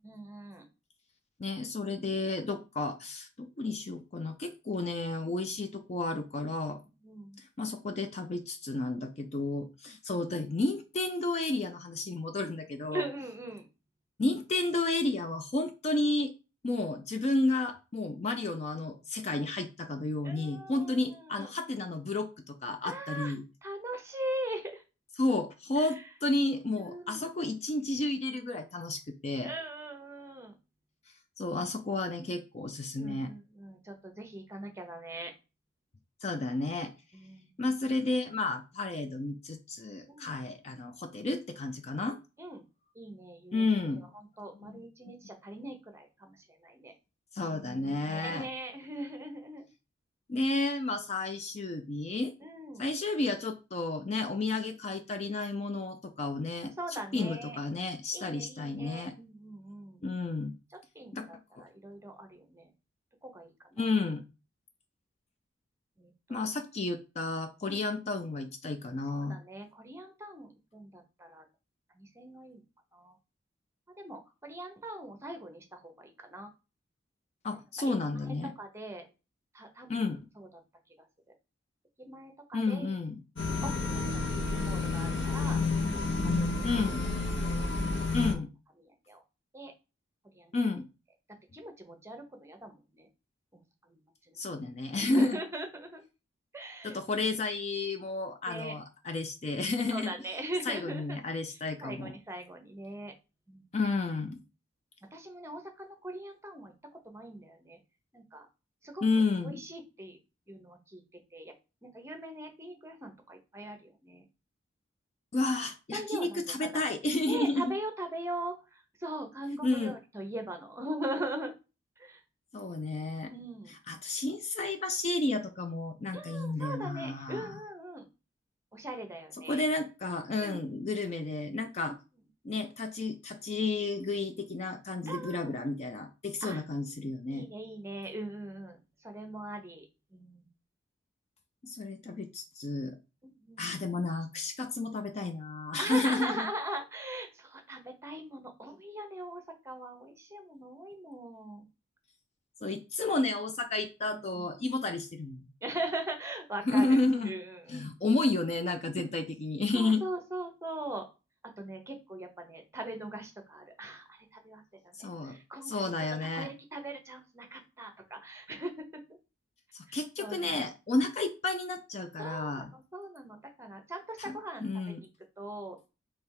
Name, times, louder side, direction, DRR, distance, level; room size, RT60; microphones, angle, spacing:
voice 1, 0.0-0.7 5.2-5.3 7.0-7.4 12.9-13.7 20.2-21.5 22.8-23.3 23.6-24.8 25.8-26.1 26.8-27.2 29.4-30.6 33.0-35.3 37.1-37.5 40.1-40.4 42.4-42.6 42.9-43.7 44.1-46.9 48.1-49.7 52.4-52.9 56.8-57.6 58.1-60.0 60.9-62.7 63.2-64.0 66.0-66.5 67.6-67.8 69.3-71.4 71.9-72.6 72.9-73.1 74.0-76.5 77.5-77.6 78.3-79.1 79.5-80.1 80.4-80.5 81.0-81.1 82.0-82.9 83.6-85.6 85.9-86.5 87.4-87.8 88.8-89.2 89.5-89.7 90.3-90.6 91.5-93.1 93.5-93.6 93.9-94.0 94.3-94.4 94.9-96.0 96.5-97.0 98.5-98.8 99.9-101.2 101.5-103.1 103.5-103.7 105.1-106.7 107.0-107.8 108.1-108.5 108.8-109.0 109.4-110.2 110.5-111.5 111.8-114.2 115.9-116.8 117.3-121.5 122.0-122.2 123.3-123.7 126.1-128.1 128.7-129.7 130.4-130.6 131.8-132.0 135.1-135.5 136.4-136.6 137.3-139.9 140.1-140.5 143.2-143.7 145.8-151.7 154.1-154.5 155.6-157.0 157.2-157.9 159.7-161.1 161.6-165.9 166.3-168.8 169.9-170.7 172.2-174.7 175.0-175.1 175.4-175.8, right 1 dB, 15° right, 5 dB, 0.7 m, -41 dB
voice 2, 1.4-6.8 7.4-13.0 14.2-16.3 16.6-23.4 25.2-29.5 31.4-33.3 36.2-36.9 37.6-42.2 43.5-44.0 44.6-44.8 47.3-48.5 50.3-52.3 52.8-59.1 60.0-60.5 61.1-61.3 61.6-61.7 63.8-64.2 66.3-69.4 77.4-78.5 79.9-80.2 82.5-83.2 86.6-87.0 88.1-88.5 90.5-90.9 94.4-95.4 96.8-100.1 100.7-102.1 103.7-104.4 109.0-109.6 115.3-117.7 119.6-119.9 122.5-123.3 123.9-127.5 129.5-132.0 132.4-137.4 141.6-143.0 143.6-146.5 152.6-155.5 156.7-157.3 157.7-160.0 165.0-165.3 165.7-166.5 169.7-172.7 174.2-175.0, left 2 dB, 35° left, 7 dB, 0.4 m, -32 dB
sound 1, 83.4-88.3, left 3 dB, 65° left, 0.9 m, -30 dB
3.3 x 2.8 x 4.6 m, 0.29 s
head